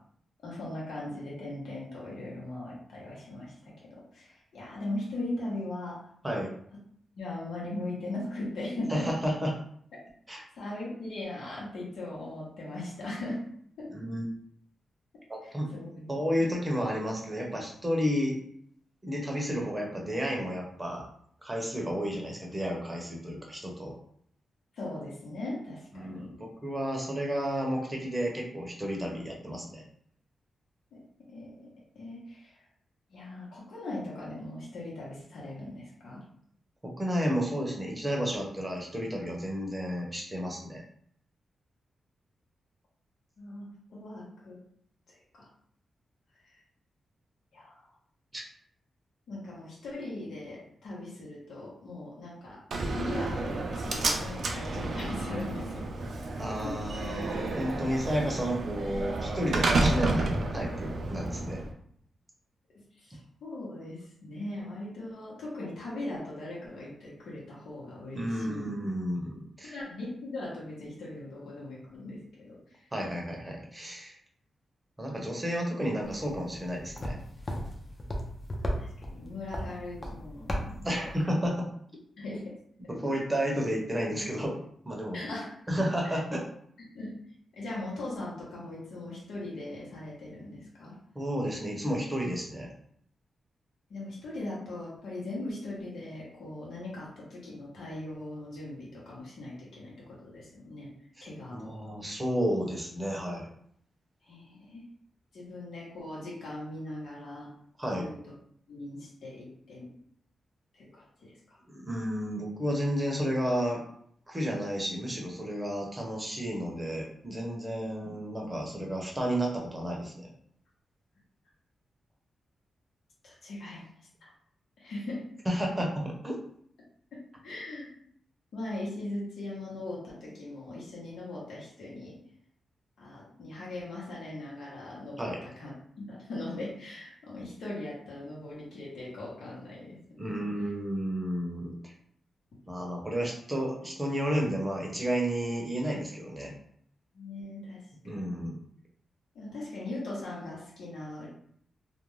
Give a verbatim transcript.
ま、そんな感じで転々と色々回ったりはしましたけど。いや、でも一人旅は、はい。いや、あんまり向いてなくて、なんか、寂しいなっていつも思ってました。うーん。あ、すごい。そういう時もありますけど、やっぱひとりで旅する方がやっぱ出会いもやっぱ回数が多いじゃないですか、出会う回数というか、人と。そうですね、確かに。うん、僕はそれが目的で結構一人旅やってますね。え、ええ、え、いや、国内とかでも一人旅されるんですか？国内もそうですね、行きたい場所あったら一人旅は全然してますね。ああ、フットワークというか。いや。なんかもう一人で旅すると、もうなんか、いや、私みたいに思ったりするんですよ。ああ、ほんとにさやかさんはこう、一人で楽しめるタイプなんですね。そうですね、割と、特に旅だと誰かがいてくれた方がうー嬉しい。ん。普段日中だと別に一人でもどこでも行くんですけど。はいはいはいはい。ま、なんか女性は特になんかそうかもしれないですね。確かに群がる生き物なんで、ないですね。そういった意図で言ってないんですけど、ま、でも。え、じゃあもう登山とかもいつも一人でされてるんですか？そうですね、いつも一人ですね。でも一人だとやっぱり全部一人でこう何かあった時の対応の準備とかもしないといけないってことですよね。怪我の。まあ、そうですね、はい。へえ。自分でこう時間見ながら、はい。ルートにしていってっていう感じですか？うーん、僕は全然それが苦じゃないし、むしろそれが楽しいので、全然なんかそれが負担になったことはないですね。ちょっと違いました。前、石鎚山登った時も一緒に登った人にあ、に励まされながら登はい。った感じだったので、もう一人やったら登りきれてるかわかんないですうーね。ん。まあまあ、これは人人によるんで、まあ、一概に言えないですけどね。ね、確かに。うん。でも確かにゆうとさんが好きな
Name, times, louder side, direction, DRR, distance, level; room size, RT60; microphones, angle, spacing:
voice 1, 0.4-6.1 7.2-9.1 10.5-13.4 13.8-13.9 15.4-16.1 16.4-16.5 24.7-26.3 30.9-31.0 31.3-31.7 31.9-32.6 33.1-36.2 43.4-44.6 45.1-45.5 46.4-46.5 47.5-47.8 49.3-55.9 56.6-56.8 63.0-68.7 69.7-72.8 78.8-81.0 82.2-82.5 82.8-82.9 85.1-85.5 86.0-86.2 86.9-87.1 87.5-91.0 93.9-100.9 101.2-101.7 104.2-104.9 105.3-107.5 107.9-108.2 108.7-109.9 110.7-111.6 123.2-123.9 124.2-124.3 124.8-125.2 127.1-127.9 128.5-132.2 133.0-140.0 147.1-148.2 149.3-151.3, left 2 dB, 85° left, -5 dB, 0.9 m, -39 dB
voice 2, 8.9-9.6 10.3-10.4 13.9-14.2 15.3-15.7 16.1-18.4 19.0-21.1 21.4-23.9 25.9-29.8 36.8-40.8 48.3-48.4 56.4-61.6 68.1-69.7 72.9-74.2 75.0-77.1 80.8-81.7 82.9-84.6 84.8-85.2 85.7-86.4 91.1-92.7 101.2-101.3 101.5-103.5 107.8-108.1 111.7-113.8 114.3-120.3 125.5-126.4 135.2-135.4 140.2-141.9 142.7-146.5 148.0-148.6, equal, 15° right, -1 dB, 0.7 m, -32 dB
Slam, 52.7-61.7, right 2 dB, 60° right, 0.4 m, -31 dB
sound 1, 76.0-81.2, equal, 25° left, 0.5 m, -37 dB
2.5 x 2.1 x 3.1 m, 0.65 s
wide cardioid pair, 110°, 0 cm